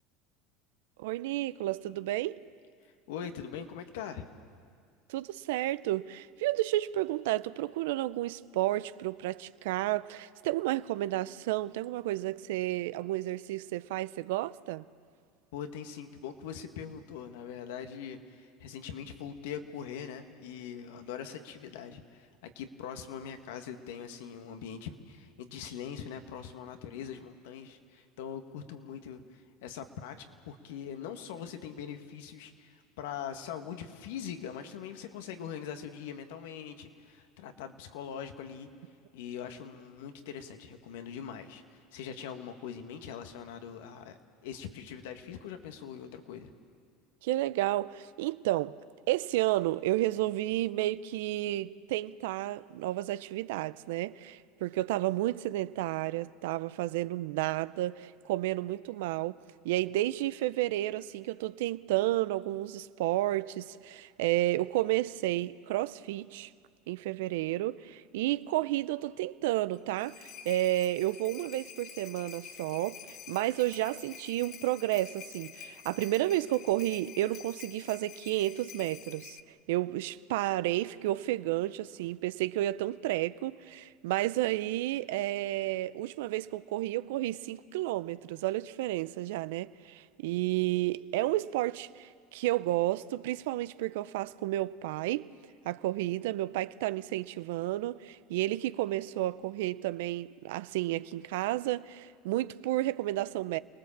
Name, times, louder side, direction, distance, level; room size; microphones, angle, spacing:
voice 1, 1.0-2.4 5.1-14.8 47.2-48.8 49.1-59.4 59.6-66.5 66.9-79.4 79.7-95.3 95.6-103.6, right 16 dB, 75° right, 0.6 m, -31 dB
voice 2, 3.1-4.3 15.5-38.7 39.1-46.5, left 8 dB, 75° left, 1.9 m, -42 dB
sound 1, 69.7-79.4, left 9 dB, 50° left, 0.9 m, -49 dB
29.5 x 19.5 x 7.4 m
hypercardioid pair, 95°, 0 cm